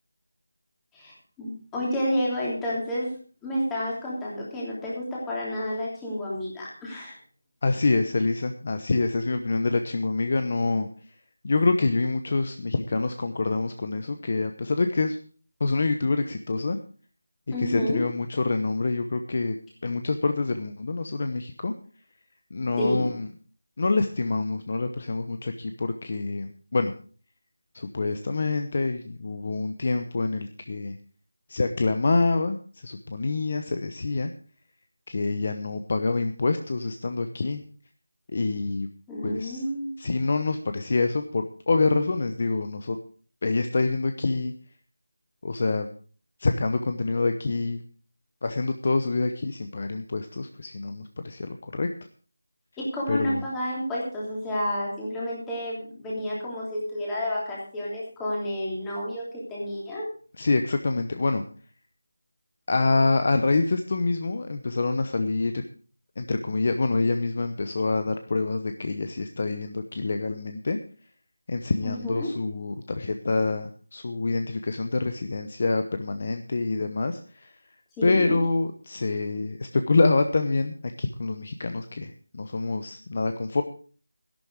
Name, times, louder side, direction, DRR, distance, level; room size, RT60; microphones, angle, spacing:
voice 1, 0.9-3.1 3.4-7.2 17.5-18.0 22.8-23.1 39.1-39.9 52.8-60.1 71.8-72.3 78.0-78.4, equal, 5° left, -5 dB, 3.2 m, -30 dB
voice 2, 7.6-10.9 11.4-15.2 15.6-16.8 17.6-19.6 19.8-21.7 22.5-23.3 23.8-26.9 27.7-31.0 31.5-32.6 32.8-34.3 35.1-37.6 38.3-38.9 39.2-39.6 40.0-43.0 43.4-44.5 45.4-45.9 46.4-47.8 48.4-51.9 53.1-53.4 60.4-61.4 62.7-65.6 66.2-70.8 71.5-77.5 78.0-83.6, left 3 dB, 35° left, 8 dB, 0.9 m, -26 dB
13.0 x 11.5 x 4.7 m, 0.41 s
figure-of-eight pair, 175°, 0 cm